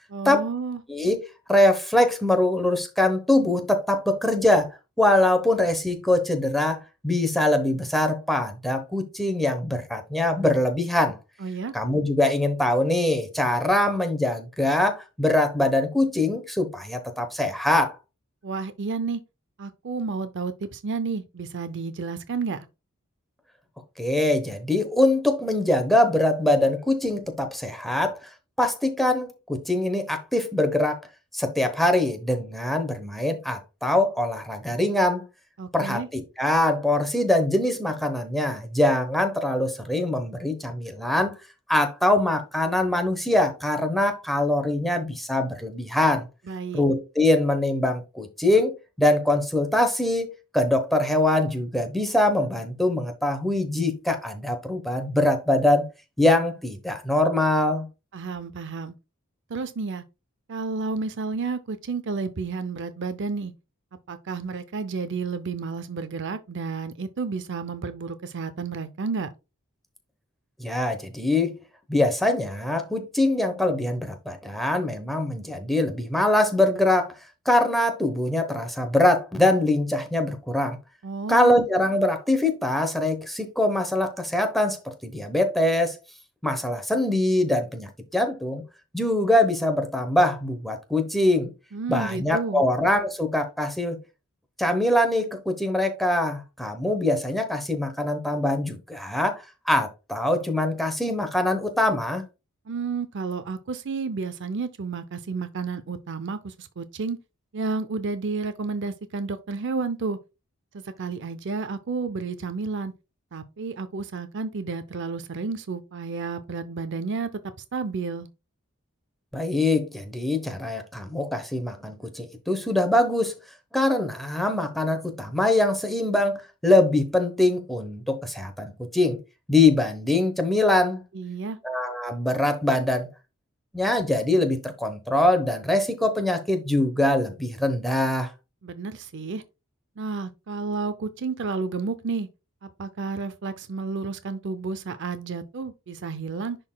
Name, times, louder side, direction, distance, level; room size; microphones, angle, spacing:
voice 1, 0.1-0.8 11.4-11.7 18.4-19.2 19.6-22.7 35.6-36.1 46.5-46.8 58.1-58.9 59.5-60.0 60.5-63.5 64.1-69.3 81.0-81.7 91.7-92.6 102.7-107.2 107.5-110.2 110.7-112.9 113.3-117.3 117.7-118.3 131.1-131.6 138.6-139.4 140.0-142.3 142.6-146.6, right 4 dB, 55° right, 0.5 m, -31 dB
voice 2, 1.5-4.7 5.0-11.2 11.7-18.0 24.0-28.3 28.6-31.0 31.3-35.2 35.7-41.3 41.7-46.3 46.7-55.9 56.2-57.9 70.6-71.6 71.9-77.2 77.4-80.8 81.3-85.9 86.4-88.6 88.9-91.5 91.9-94.0 94.6-102.2 119.3-123.3 123.7-129.2 129.5-131.0 131.6-133.1 133.7-138.3, left 1 dB, ahead, 0.9 m, -23 dB
10.5 x 3.8 x 2.3 m
head